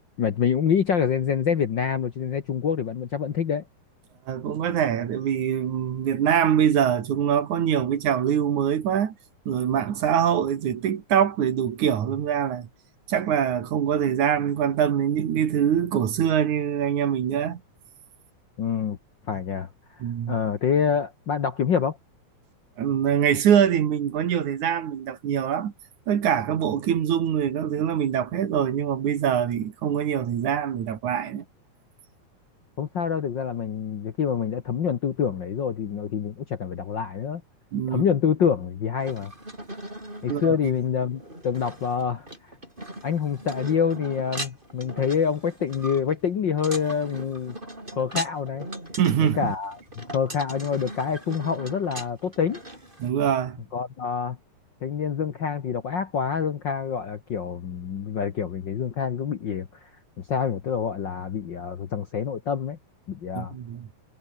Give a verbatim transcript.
Mà mình cũng nghĩ chắc là Gen, Gen Z Việt Nam rồi chứ Gen Z Trung Quốc thì vẫn vẫn chắc vẫn thích đấy. À, cũng có thể tại vì Việt Nam bây giờ chúng nó có nhiều cái trào lưu mới quá, rồi mạng xã hội rồi TikTok rồi đủ kiểu, đâm ra là chắc là không có thời gian quan tâm đến những cái thứ cổ xưa như anh em mình nữa. Ừ, phải nhờ. Ừ. Ờ, thế ờ, bạn đọc kiếm hiệp không? Ừ, ngày xưa thì mình có nhiều thời gian mình đọc nhiều lắm, tất cả các bộ Kim Dung rồi các thứ là mình đọc hết rồi, nhưng mà bây giờ thì không có nhiều thời gian để đọc lại nữa. Không sao đâu, thực ra là mình khi mà mình đã thấm nhuần tư tưởng đấy rồi thì thì mình cũng chẳng cần phải đọc lại nữa. Thấm Ừ. nhuần tư tưởng thì hay mà. Ngày xưa thì mình ờ, từng đọc ờ, anh hùng xạ điêu thì ờ, mình thấy ông Quách Tịnh thì Quách Tĩnh thì hơi ờ, khờ khạo đấy, với cả khờ khạo nhưng mà được cái là trung hậu rất là tốt tính. Đúng rồi. Còn ờ, thanh niên Dương Khang thì độc ác quá. Dương Khang gọi là kiểu về kiểu mình thấy Dương Khang cũng bị làm sao nhỉ, tức là gọi là bị uh, giằng xé nội tâm ấy, bị Ừ. uh,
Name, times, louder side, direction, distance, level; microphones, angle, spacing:
voice 1, 0.2-3.6 18.6-19.0 19.3-19.7 20.3-22.0 32.8-37.4 37.9-39.3 40.2-42.3 43.0-47.5 48.0-48.7 49.2-52.6 53.7-54.4 54.8-59.9 60.2-62.8 63.1-63.5, left 7 dB, 50° left, 1.4 m, -26 dB
voice 2, 4.3-9.1 9.5-12.7 13.1-17.6 20.0-20.4 22.8-25.7 26.1-31.4 37.7-38.0 40.3-40.6 49.0-49.5 53.0-53.6 63.3-63.9, right 9 dB, 70° right, 3.4 m, -24 dB
sound 1, 39.0-53.1, right 1 dB, 15° right, 7.6 m, -39 dB
omnidirectional pair, 3.5 m